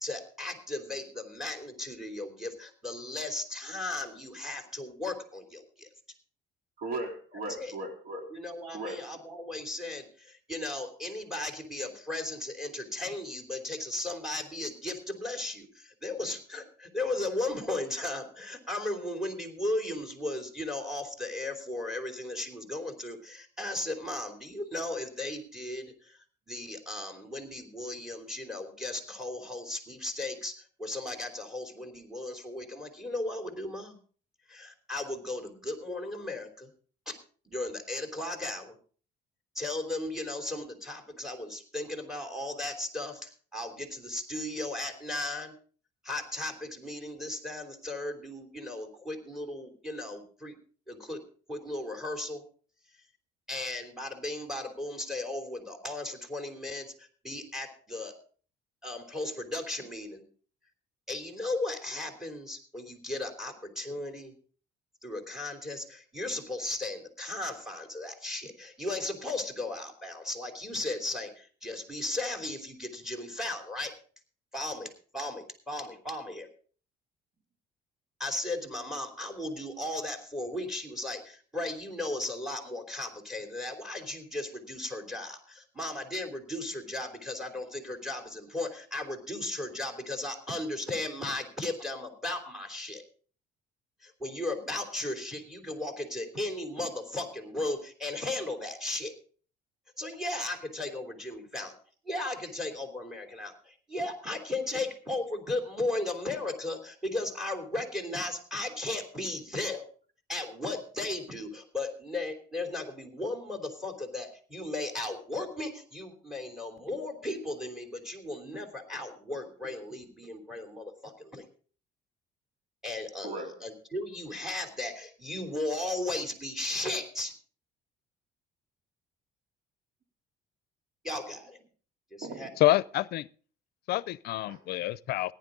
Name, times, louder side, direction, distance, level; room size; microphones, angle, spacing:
voice 1, 0.0-5.9 7.3-7.7 8.3-34.0 34.5-36.7 37.1-37.2 37.4-38.8 39.5-45.5 46.0-50.5 50.9-51.2 51.5-52.4 53.5-58.1 58.8-60.2 61.1-64.3 65.0-73.9 74.5-76.5 78.2-93.0 94.0-99.1 100.0-101.7 102.0-109.8 110.3-121.5 122.8-127.3 131.0-131.6 132.1-132.5, left 2 dB, 5° right, 3.1 m, -36 dB
voice 2, 6.8-8.3 8.7-9.0 123.2-123.5 132.2-132.4 134.5-134.6, right 2 dB, 60° right, 3.1 m, -37 dB
voice 3, 132.6-133.3 133.9-135.3, left 15 dB, 70° left, 0.5 m, -27 dB
17.5 x 10.0 x 3.8 m
cardioid pair, 110°, 17 cm